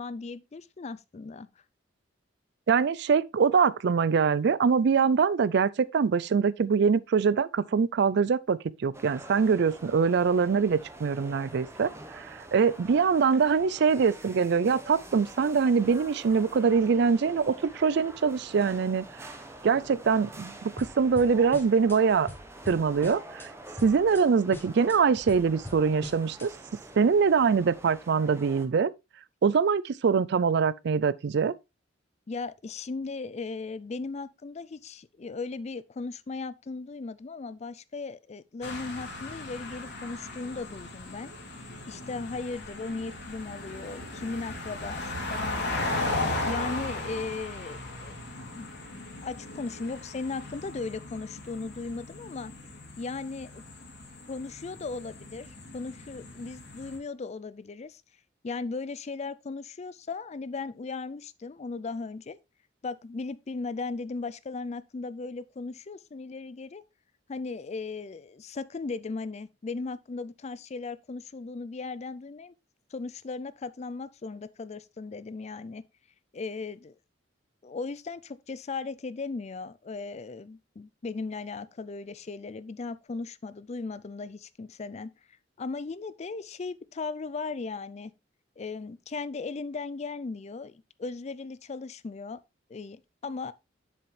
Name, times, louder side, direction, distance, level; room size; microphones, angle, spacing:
voice 1, 0.0-1.5 32.3-41.3 41.9-45.9 46.5-48.2 48.5-52.5 53.0-53.6 54.3-58.0 58.4-62.4 62.8-66.8 67.3-72.5 72.9-75.8 76.3-77.0 77.6-88.1 88.6-92.4 92.7-93.5, left 4 dB, 35° left, 0.4 m, -37 dB
voice 2, 2.7-19.0 19.6-22.3 22.7-23.5 23.8-26.5 27.0-28.9 29.4-31.5, right 5 dB, 60° right, 0.4 m, -24 dB
sound 1, 8.9-28.7, right 1 dB, 15° right, 1.0 m, -47 dB
sound 2, 20.8-22.0 22.3-23.5 23.8-24.2 24.5-26.5, left 1 dB, 10° left, 1.3 m, -43 dB
sound 3, 38.6-57.0, left 2 dB, 60° left, 2.4 m, -37 dB
7.2 x 7.0 x 3.2 m
head